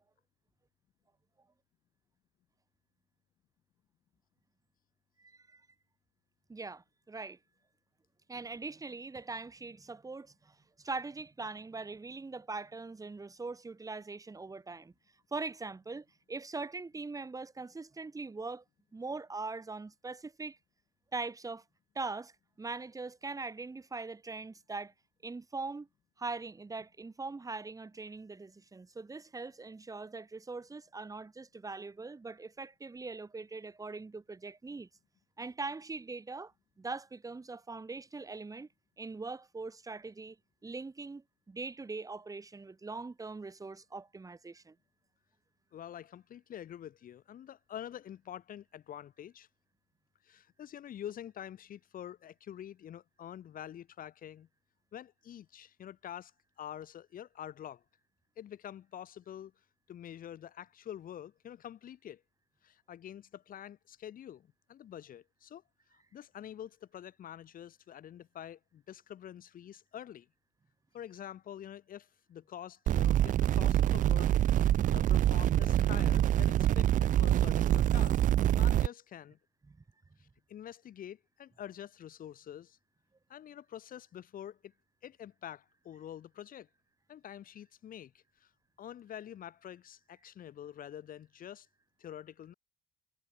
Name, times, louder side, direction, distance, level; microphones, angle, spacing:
voice 1, 5.2-5.6 6.5-7.4 8.3-14.9 15.3-18.6 18.9-20.6 21.1-21.6 21.9-22.3 22.6-24.9 25.2-25.9 26.2-34.9 35.4-36.5 36.8-38.7 39.0-40.4 40.6-44.7 79.7-79.8, right 3 dB, 20° right, 4.3 m, -41 dB
voice 2, 45.7-49.5 50.2-54.5 54.9-56.3 56.6-57.8 58.4-59.5 59.9-62.2 62.6-65.6 66.1-70.3 70.9-74.3 74.9-78.2 78.5-79.4 80.2-82.8 83.3-84.7 85.0-86.7 87.1-88.1 88.4-88.5 88.8-91.7 92.0-92.5, left 10 dB, 55° left, 4.5 m, -46 dB
sound 1, 72.9-78.9, right 12 dB, 50° right, 0.5 m, -26 dB
cardioid pair, 110°, 17 cm